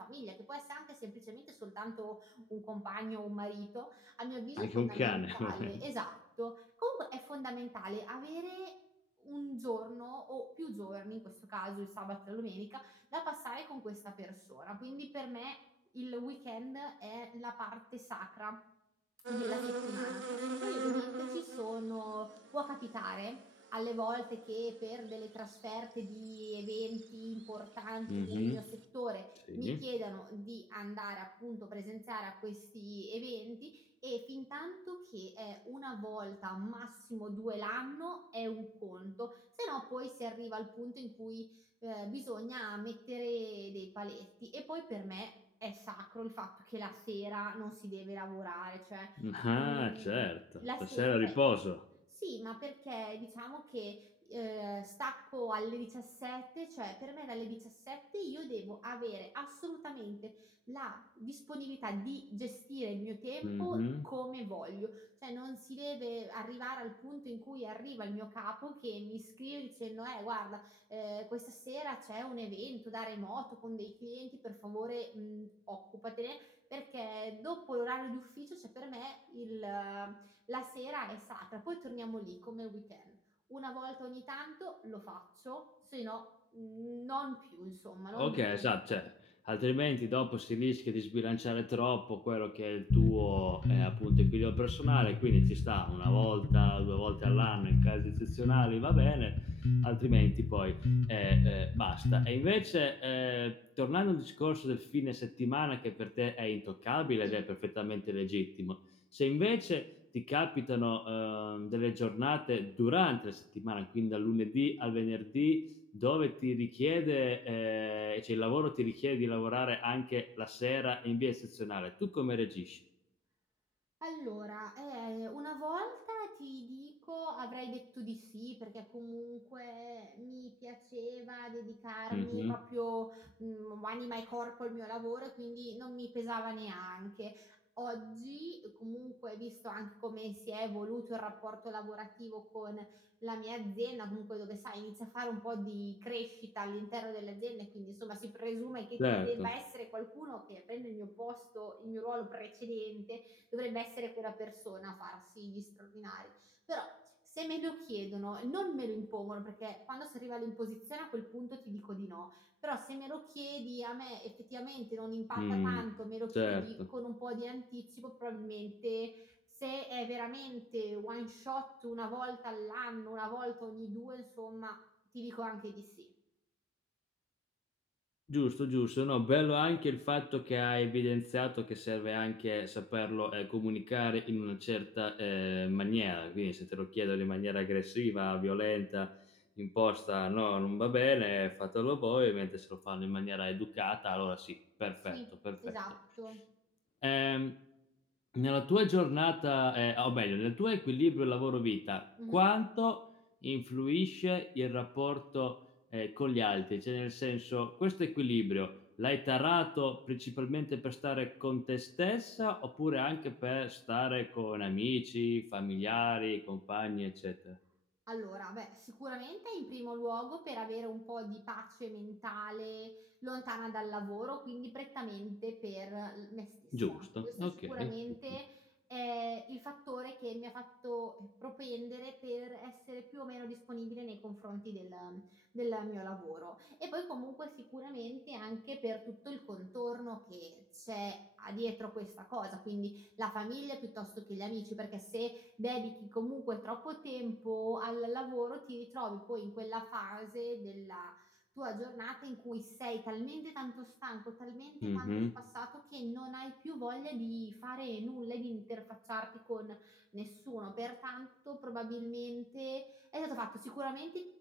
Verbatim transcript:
famiglia, che può essere anche semplicemente soltanto un compagno o un marito, a mio avviso è Anche un cane. fondamentale esatto. Comunque è fondamentale avere un giorno o più giorni, in questo caso il sabato e la domenica, da passare con questa persona. Quindi per me il weekend è la parte sacra della settimana. Poi ovviamente ci sono può capitare alle volte che per delle trasferte di eventi importanti del mio Mh-mh. settore mi Sì. chiedano di andare appunto presenziare a questi eventi e fintanto che è una volta, massimo due l'anno è un conto, se no poi si arriva al punto in cui, ehm, bisogna mettere dei paletti. E poi per me è sacro il fatto che la sera non si deve lavorare, cioè, Mh, ah, mhmm, certo. la La se sera cioè riposo. sì, ma perché diciamo che, ehm, stacco alle diciassette, cioè per me dalle diciassette io devo avere assolutamente la disponibilità di gestire il mio tempo Mh-mh. come voglio. Cioè non si deve arrivare al punto in cui arriva il mio capo che mi scrive dicendo: "Eh guarda, ehm, questa sera c'è un evento da remoto con dei clienti, per favore, mhmm, occupatene", perché dopo l'orario di ufficio, cioè per me il la sera è sacra. Poi torniamo lì come weekend. Una volta ogni tanto lo faccio, se no, mhmm, non più insomma, non Okay, più. esat cioè, altrimenti dopo si rischia di sbilanciare troppo quello che è il tuo, ehm, appunto equilibrio personale, quindi ci sta una volta, due volte all'anno in casi eccezionali va bene, altrimenti poi, ehm, ehm, basta. E invece, ehm, tornando al discorso del fine settimana che per te è intoccabile ed è Sì. perfettamente legittimo, se invece ti capitano, uhm, delle giornate durante la settimana, quindi dal lunedì al venerdì, dove ti richiede ehm, cioè il lavoro ti richiede di lavorare anche la sera in via eccezionale, tu come reagisci? Allora, ehm, una volta ti dico avrei detto di sì, perché comunque mi piaceva dedicarmi Mh-mh. proprio, mhmm, anima e corpo al mio lavoro e quindi non mi pesava neanche. Oggi, comunque, visto anche come si è evoluto il rapporto lavorativo con la mia azienda, comunque dove sai inizia a fare un po' di crescita all'interno dell'azienda e quindi insomma si presume che ci debba Certo. essere qualcuno che prende il mio posto, il mio ruolo precedente, dovrebbe essere quella persona a farsi gli straordinari. Però se me lo chiedono e non me lo impongono, perché quando si arriva all'imposizione a quel punto ti dico di no, però se me lo chiedi a me effettivamente non impatta Mh, tanto, me lo chiedi certo. con un po' di anticipo, probabilmente se è veramente one shot una volta all'anno, una volta ogni due, insomma, ti dico anche di sì. Giusto, giusto. No, bello anche il fatto che hai evidenziato che serve anche saperlo, ehm, comunicare in una certa, ehm, maniera, quindi se te lo chiedono in maniera aggressiva, violenta, imposta, no, non va bene, fatelo voi, mentre se lo fanno in maniera educata, allora sì, perfetto, Sì, perfetto. esatto. Ehm, nella tua giornata, ehm, o meglio, nel tuo equilibrio lavoro-vita, Mh-mh. quanto influisce il rapporto, ehm, con gli altri? Cioè, nel senso, questo equilibrio l'hai tarato principalmente per stare con te stessa, oppure anche per stare con amici, familiari, compagni, eccetera? Allora, beh, sicuramente in primo luogo per avere un po' di pace mentale lontana dal lavoro, quindi prettamente per l me stessa. Giusto, Questo okay. sicuramente Mh-mh. è il fattore che mi ha fatto, ehm, propendere per essere più o meno disponibile nei confronti del del mio lavoro. E poi comunque sicuramente anche per tutto il contorno che c'è a dietro questa cosa, quindi la famiglia piuttosto che gli amici, perché se dedichi comunque troppo tempo al lavoro, ti ritrovi poi in quella fase della tua giornata in cui sei talmente tanto stanco, talmente tanto Mh-mh. spassato che non hai più voglia di fare nulla e di interfacciarti con nessuno. Pertanto probabilmente è stato fatto sicuramente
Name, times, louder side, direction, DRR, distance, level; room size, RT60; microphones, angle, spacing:
voice 1, 0.0-8.7 9.2-15.6 15.9-18.6 19.3-23.4 23.7-28.7 28.9-45.3 45.6-49.3 49.6-50.3 50.6-51.3 52.1-83.2 83.5-86.2 86.5-88.7 107.2-107.4 124.0-156.9 157.3-169.3 169.6-174.8 175.1-176.1 195.1-195.3 195.6-196.4 202.2-202.4 218.1-226.5 226.9-264.2, right 1 dB, 15° right, 4 dB, 0.7 m, -43 dB
voice 2, 4.6-5.7 28.1-28.6 29.6-29.8 49.2-50.7 51.0-51.8 63.4-64.0 88.1-89.1 89.4-99.5 99.8-108.8 109.1-109.9 110.1-115.6 115.9-122.8 132.1-132.6 149.0-149.5 165.4-165.8 166.3-166.9 178.3-189.1 189.6-195.2 195.4-195.7 197.0-197.5 198.3-203.0 203.4-205.6 205.9-217.6 226.7-227.9 254.8-255.3, left 4 dB, 35° left, 10 dB, 0.3 m, -34 dB
sound 1, 19.2-25.7 26.3-27.1 27.4-28.5, right 3 dB, 80° right, 1.0 m, -42 dB
Bass guitar, 92.9-102.5, left 4 dB, 75° left, 0.6 m, -29 dB
22.0 x 10.5 x 2.9 m, 0.89 s
head